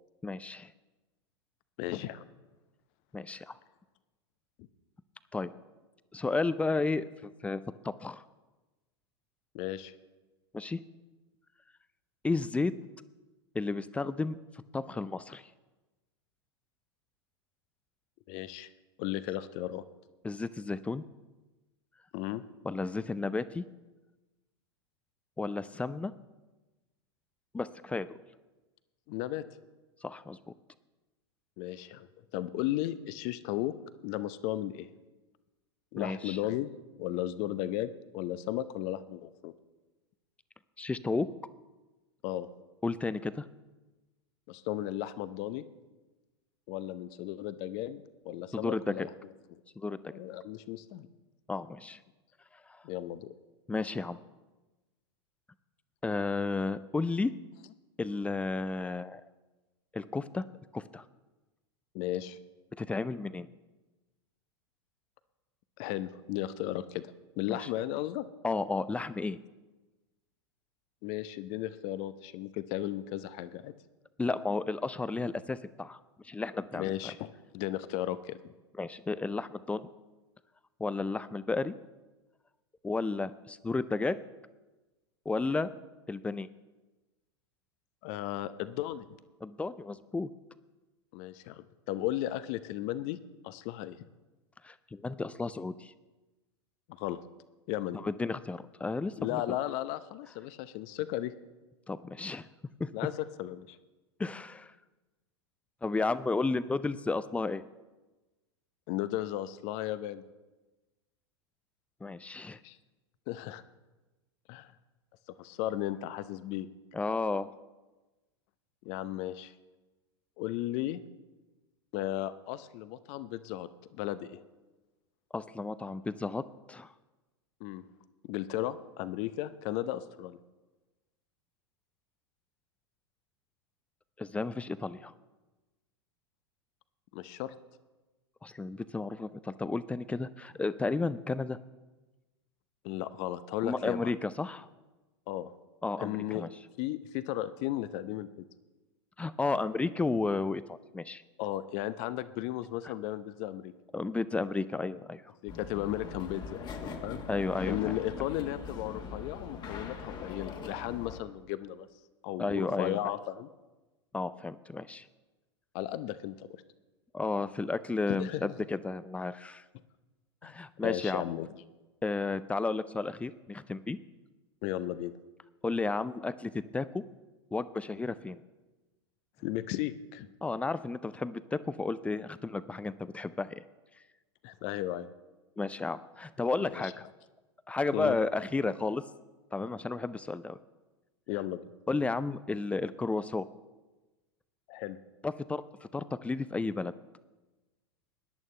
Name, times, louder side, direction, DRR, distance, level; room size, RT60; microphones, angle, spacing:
voice 1, 0.2-0.7 3.1-3.5 5.3-5.5 6.1-8.2 10.5-10.8 12.2-12.7 13.5-14.4 14.7-15.4 20.2-21.0 22.6-23.6 25.4-26.1 27.5-28.1 30.0-30.4 36.0-36.4 40.8-41.3 42.8-43.5 48.5-49.1 49.8-50.0 51.5-52.0 52.7-52.8 53.7-54.2 56.0-57.3 58.0-59.2 59.9-60.4 60.7-61.0 62.8-63.5 67.5-67.7 68.4-69.4 74.2-76.0 76.2-76.9 78.8-79.9 80.8-81.7 82.8-84.2 85.3-85.7 86.1-86.5 89.4-90.3 94.6-95.9 97.9-99.4 101.9-102.5 102.8-102.9 104.2-104.7 105.8-107.6 112.0-112.6 116.9-117.5 125.3-126.9 134.2-135.1 138.4-141.6 143.6-144.7 145.8-146.5 149.2-151.2 153.9-155.2 157.3-157.9 162.4-163.0 164.1-165.1 167.1-169.6 170.4-171.2 172.0-174.0 175.6-177.0 177.5-178.4 180.4-183.6 185.6-187.0 187.7-189.0 189.5-190.6 191.9-193.5 195.2-195.6 195.9-196.9, left 3 dB, 10° left, 15 dB, 0.5 m, -32 dB
voice 2, 1.8-2.2 4.6-4.7 9.5-9.9 18.3-18.7 19.0-19.8 22.1-22.4 29.1-29.4 31.6-32.1 32.3-33.7 34.0-34.9 35.9-36.7 37.0-39.5 42.2-42.5 44.5-45.6 46.7-49.1 49.5-49.6 50.1-51.1 52.8-53.3 61.9-62.4 65.8-67.1 67.4-68.3 71.0-73.7 76.7-78.5 88.0-89.0 91.1-93.2 93.4-94.0 96.9-97.2 97.7-98.0 99.2-101.3 102.9-103.1 103.4-103.8 108.9-110.2 112.6-112.8 113.3-113.6 114.5-114.7 115.4-116.7 118.8-119.5 120.4-121.0 121.9-124.4 127.6-127.8 128.2-130.4 137.1-137.5 142.8-144.2 145.3-145.5 146.0-146.4 146.8-148.3 151.4-153.7 155.4-157.2 157.7-161.9 162.2-163.5 165.7-166.5 168.1-168.4 170.4-170.5 170.8-171.5 174.6-175.2 179.4-180.3 184.4-185.1 186.6-186.9 187.9-188.2 191.3-191.7 194.7-195.0, left 14 dB, 45° left, 14 dB, 0.7 m, -35 dB
sound 1, 155.5-161.2, left 5 dB, 30° left, 1.4 m, -41 dB
21.0 x 10.5 x 3.3 m, 1.2 s
figure-of-eight pair, 95°, 14 cm